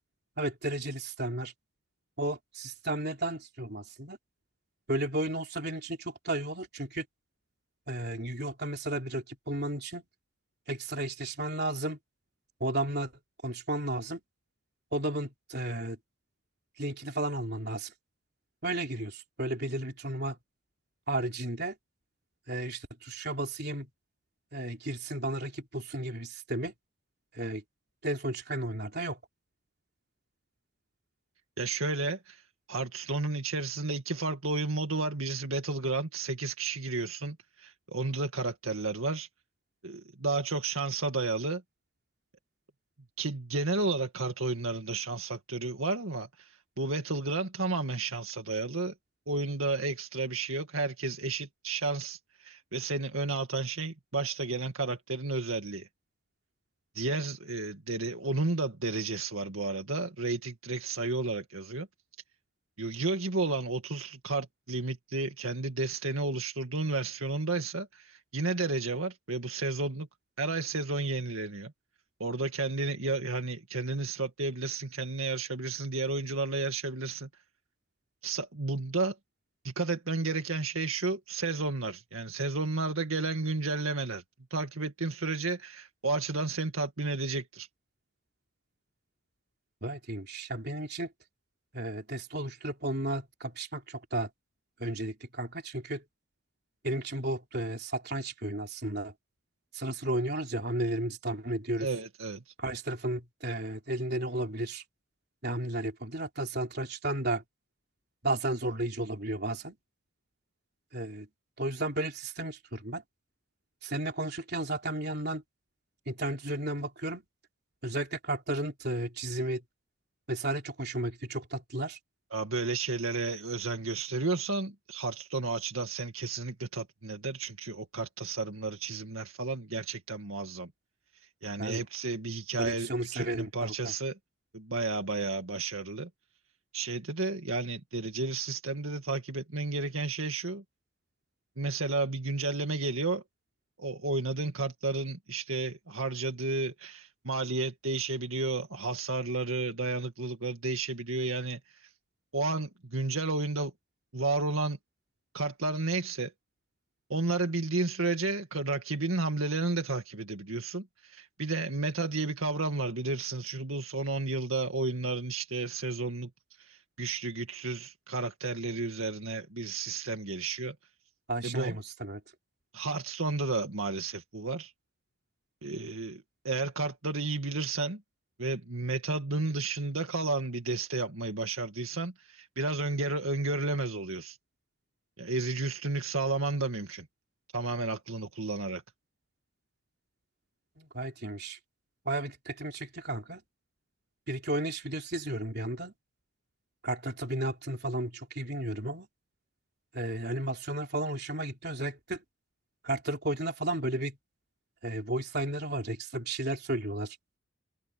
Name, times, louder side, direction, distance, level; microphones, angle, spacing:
voice 1, 0.4-1.5 2.2-4.2 4.9-7.1 7.9-10.1 10.7-12.0 12.6-13.1 13.4-14.2 14.9-16.0 16.8-17.9 18.6-20.4 21.1-21.8 22.5-23.9 24.5-26.7 27.3-27.6 28.0-29.2 89.8-91.1 91.7-94.3 94.8-96.0 96.8-99.1 99.7-101.9 102.6-104.8 105.4-107.4 108.2-109.8 110.9-111.3 111.6-113.0 113.8-115.4 116.1-117.3 117.8-119.6 120.3-122.0 131.6-131.8 132.6-133.9 171.3-172.2 190.8-191.6 192.1-193.4 194.3-195.9 196.8-199.1 199.9-202.2 202.8-204.2 204.8-207.2, right 1 dB, 50° right, 3.8 m, -33 dB
voice 2, 31.6-32.4 32.7-39.3 39.8-41.6 43.2-46.5 46.8-48.9 49.3-55.9 56.9-61.9 62.8-70.1 70.4-71.7 72.2-77.3 78.2-79.1 79.6-84.2 84.5-87.7 101.8-102.4 122.3-130.7 131.4-134.2 134.5-136.1 136.7-140.6 141.6-143.2 143.8-151.9 152.3-153.7 154.1-154.8 155.3-156.3 157.1-166.3 166.6-170.8 171.4-171.8 172.7-174.7 175.6-178.0 178.4-184.4 185.2-187.1 187.5-188.8, right 3 dB, 80° right, 2.0 m, -32 dB
head